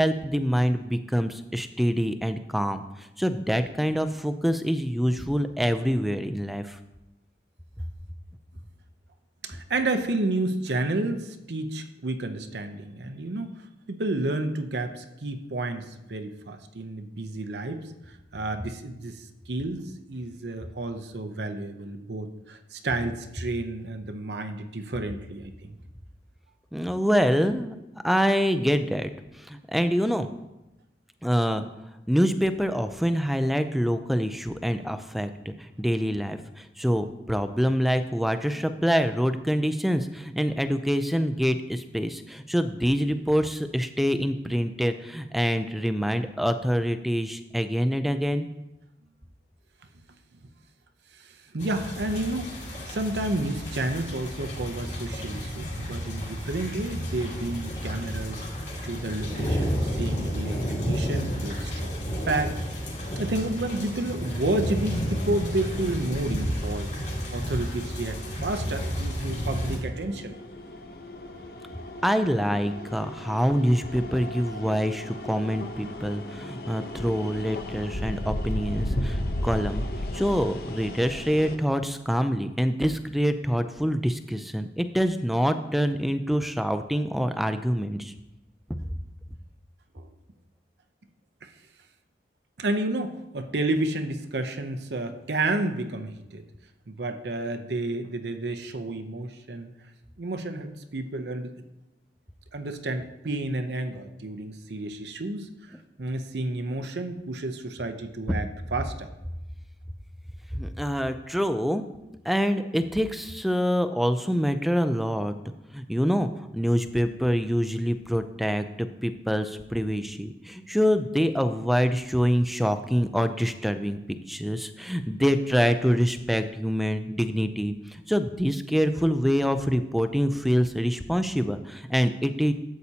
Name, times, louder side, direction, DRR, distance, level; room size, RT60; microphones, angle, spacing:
voice 1, 0.0-6.8 26.7-27.8 28.0-30.3 31.2-31.6 32.1-35.3 35.6-48.5 72.0-79.9 80.1-88.1 110.5-111.9 112.2-115.3 115.7-124.0 124.3-132.5, equal, ahead, 9 dB, 0.4 m, -25 dB
voice 2, 9.4-17.8 18.3-25.8 50.3-50.4 51.1-52.5 52.9-58.4 58.8-62.5 63.2-66.9 67.3-70.4 89.9-90.1 91.4-91.5 92.6-96.4 96.9-99.7 100.2-101.6 102.5-109.1, right 2 dB, 75° right, 7 dB, 0.7 m, -31 dB
sound 1, 51.6-69.8, equal, 40° left, 2.6 m, -31 dB
sound 2, 65.2-81.6, left 1 dB, 55° left, 0.8 m, -36 dB
12.5 x 8.2 x 2.8 m, 0.96 s
head